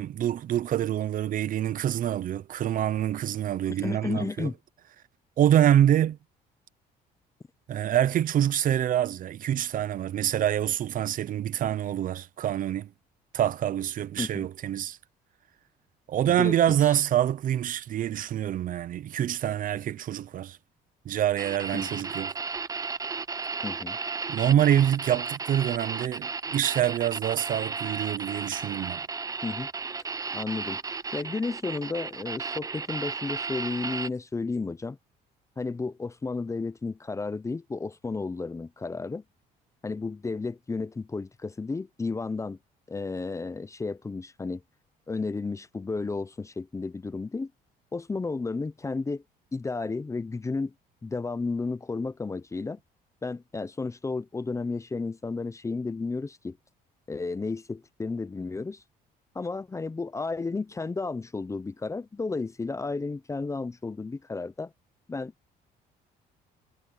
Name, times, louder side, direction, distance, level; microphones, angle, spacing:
voice 1, 0.0-4.5 5.4-6.2 7.7-12.9 13.3-15.0 16.1-20.6 21.1-22.4 24.3-29.0, right 11 dB, 55° right, 0.8 m, -26 dB
voice 2, 3.8-4.6 14.2-14.5 16.3-16.6 16.8-17.0 21.7-22.0 23.6-24.0 29.4-29.7 30.3-30.8 31.1-35.0 35.6-39.2 39.8-42.6 42.9-44.6 45.1-47.5 47.9-49.2 49.5-50.7 51.0-52.8 53.2-56.6 57.1-58.8 59.3-64.7 65.1-65.3, left 3 dB, 15° left, 0.7 m, -32 dB
sound 1, 21.4-34.1, right 4 dB, 20° right, 0.6 m, -34 dB
cardioid pair, 110°, 17 cm